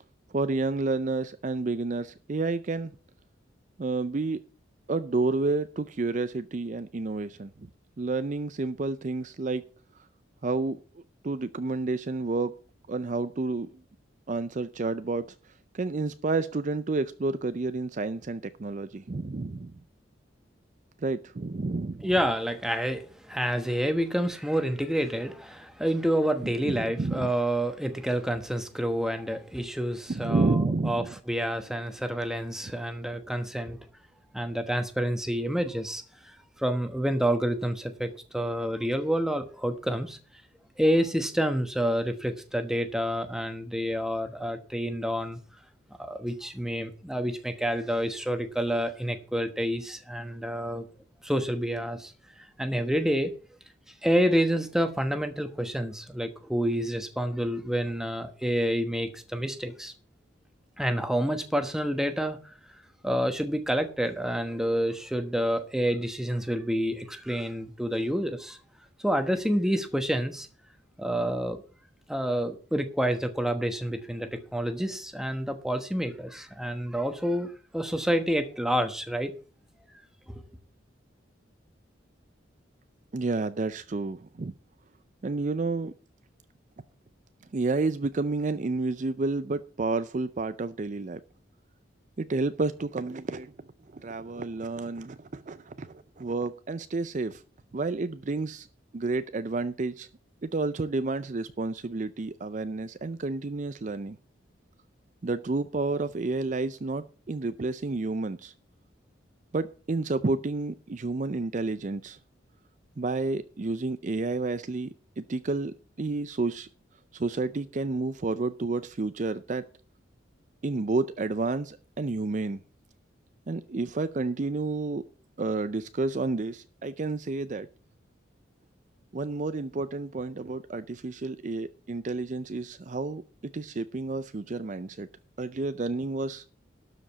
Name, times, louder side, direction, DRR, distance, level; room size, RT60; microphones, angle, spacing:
voice 1, 0.3-2.9 3.8-4.4 4.9-7.7 8.0-9.6 10.4-12.5 12.9-13.7 14.3-15.3 15.7-19.7 21.0-22.1 26.4-27.3 30.1-31.1 83.1-84.5 85.2-85.9 87.5-91.2 92.2-93.5 93.9-97.4 97.7-98.7 98.9-100.1 100.4-104.2 105.2-108.5 109.5-112.2 113.0-114.9 115.2-116.7 117.1-119.6 120.6-122.6 123.5-125.0 125.4-127.7 129.1-135.1 135.4-136.5, right 3 dB, 40° right, 13 dB, 0.4 m, -30 dB
voice 2, 22.0-30.6 30.8-33.8 34.3-40.2 40.8-45.4 46.0-50.8 51.2-52.1 52.6-53.3 54.0-59.9 60.8-62.5 63.0-68.6 69.0-70.5 71.0-71.6 72.1-79.3 80.3-80.4, equal, 5° right, 8 dB, 1.1 m, -28 dB
12.5 x 5.1 x 7.3 m, 0.38 s
head